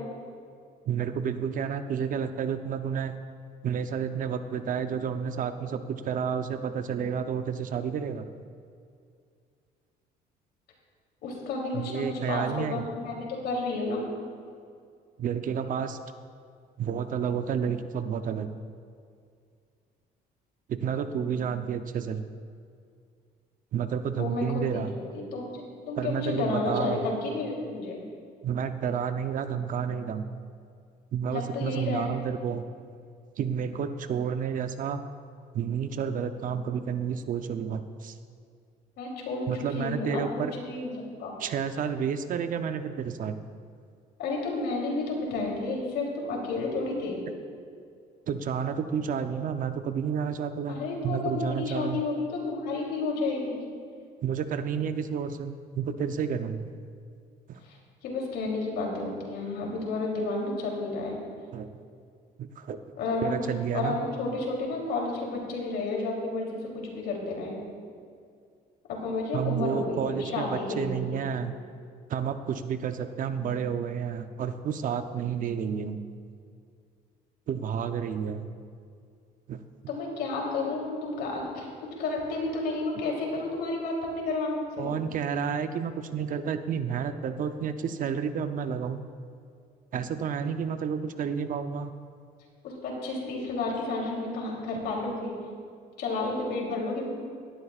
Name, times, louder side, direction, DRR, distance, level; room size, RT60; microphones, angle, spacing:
voice 1, 0.9-3.1 3.6-8.3 11.7-12.9 15.2-16.0 16.8-18.5 20.7-22.3 23.7-24.9 26.0-27.1 28.4-30.2 31.1-32.6 33.4-35.0 35.5-38.2 39.5-40.5 41.4-43.4 48.3-52.0 54.2-56.7 57.5-57.6 61.5-61.7 62.4-62.8 63.2-64.0 69.3-71.5 72.1-76.0 77.5-78.4 79.5-79.6 84.8-89.0 89.9-91.9, right 7 dB, 50° right, 9 dB, 0.7 m, -30 dB
voice 2, 11.2-14.0 24.2-24.4 24.7-25.5 25.9-28.0 31.3-32.1 39.0-40.1 40.6-40.9 41.2-41.4 44.2-47.2 50.7-53.6 57.6-57.7 58.0-61.2 63.0-63.4 63.7-67.6 68.9-71.2 79.9-81.7 82.0-85.0 92.6-95.3 96.0-97.1, left 3 dB, 80° left, -1 dB, 3.3 m, -31 dB
17.0 x 12.5 x 2.5 m, 2.2 s
cardioid pair, 110°, 17 cm